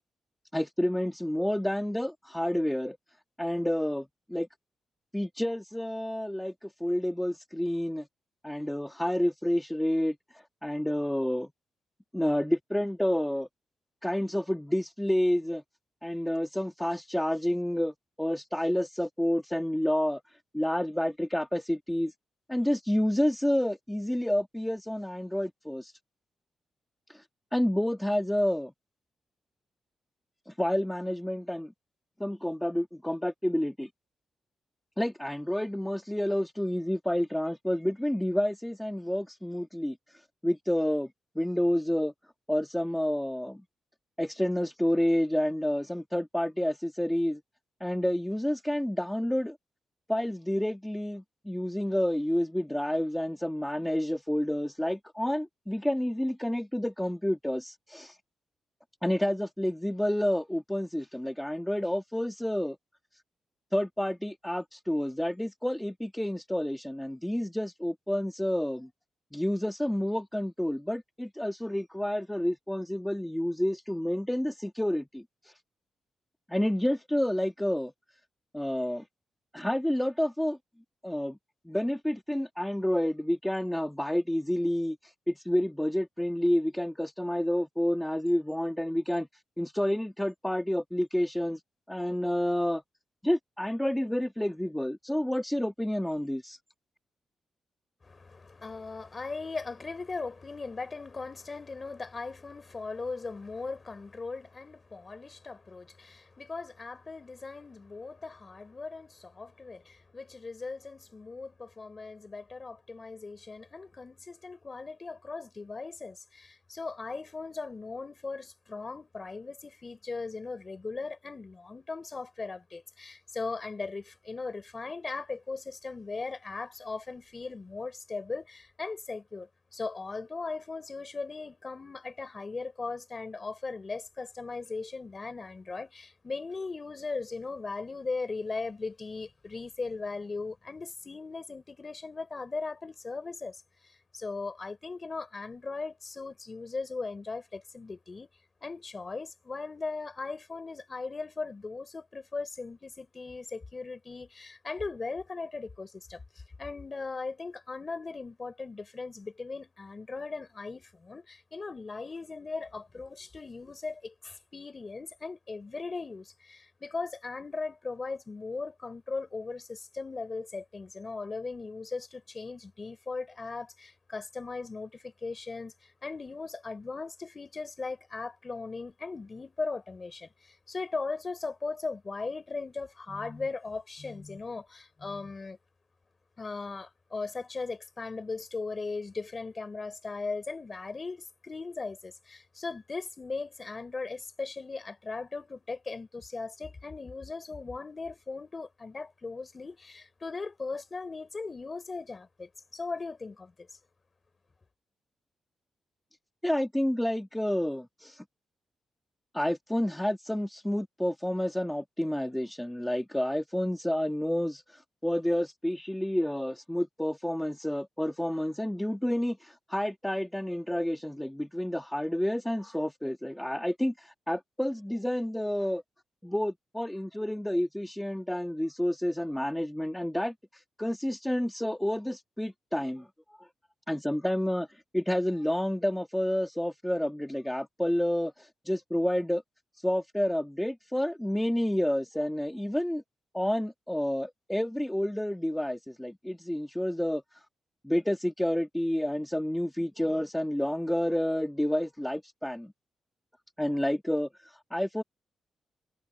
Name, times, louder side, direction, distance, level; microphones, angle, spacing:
voice 1, 0.5-3.0 3.4-4.5 5.1-8.1 8.4-11.5 12.1-13.5 14.0-15.6 16.0-20.2 20.5-22.1 22.5-25.9 27.1-27.2 27.5-28.7 30.5-31.7 32.2-33.9 35.0-40.0 40.4-41.1 41.3-42.1 42.5-43.6 44.2-47.4 47.8-49.6 50.1-58.2 59.0-62.8 63.7-68.9 69.3-75.5 76.5-77.9 78.5-79.0 79.5-80.6 81.0-81.4 81.6-89.3 89.6-91.6 91.9-92.8 93.2-96.6 206.4-208.2 209.3-225.8 226.2-233.1 233.4-233.5 233.9-239.4 239.8-243.0 243.3-247.2 247.8-252.7 253.6-255.0, left 1 dB, 5° left, 1.5 m, -29 dB
voice 2, 98.0-148.3 148.6-156.2 156.6-185.6 186.4-203.7, left 4 dB, 35° left, 3.5 m, -38 dB
cardioid pair, 90°, 0 cm